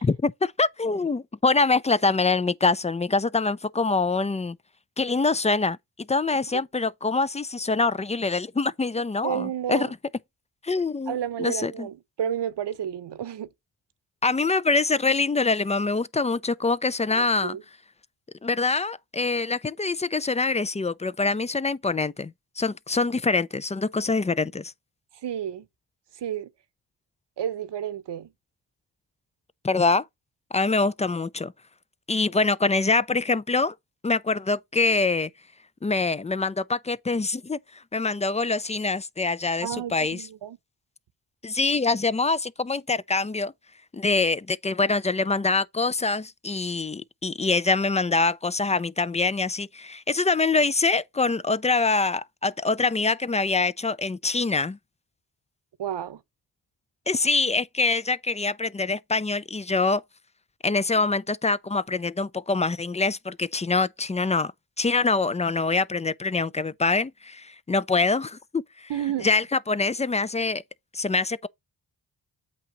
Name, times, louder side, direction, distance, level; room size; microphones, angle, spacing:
voice 1, 0.0-4.6 5.0-5.8 6.1-9.9 10.6-11.9 14.2-17.6 18.4-24.7 29.6-30.0 30.5-31.5 32.1-33.7 34.0-35.3 35.8-40.2 41.4-43.5 43.9-54.8 57.1-60.0 60.6-64.5 64.8-68.9 69.2-70.6 70.9-71.5, left 3 dB, 15° left, 0.3 m, -24 dB
voice 2, 9.2-9.9 11.1-13.5 17.1-17.6 25.2-25.7 26.1-26.5 27.4-28.3 39.6-40.6 55.8-56.2 68.9-69.3, right 10 dB, 70° right, 0.9 m, -31 dB
8.4 x 2.8 x 5.9 m
cardioid pair, 65°, 43 cm